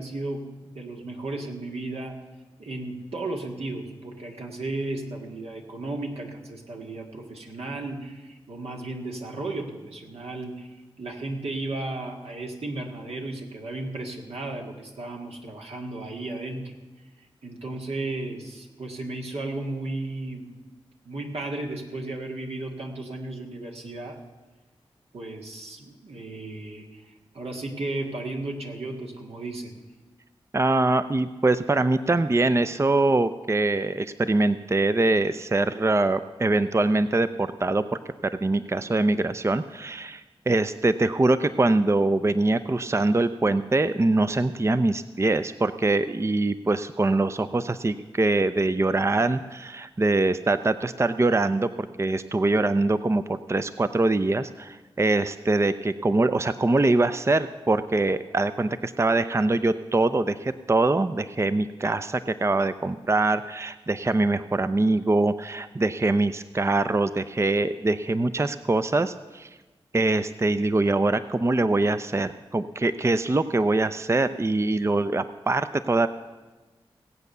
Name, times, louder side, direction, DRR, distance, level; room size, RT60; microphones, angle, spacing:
voice 1, 0.0-2.2 2.6-16.7 17.4-20.5 21.1-24.2 25.1-29.8, right 2 dB, 80° right, 1 dB, 1.9 m, -34 dB
voice 2, 30.5-37.8 38.2-69.5 69.9-76.1, right 2 dB, 25° right, 12 dB, 0.5 m, -23 dB
17.5 x 8.2 x 6.7 m, 1.2 s
cardioid pair, 40°, 10 cm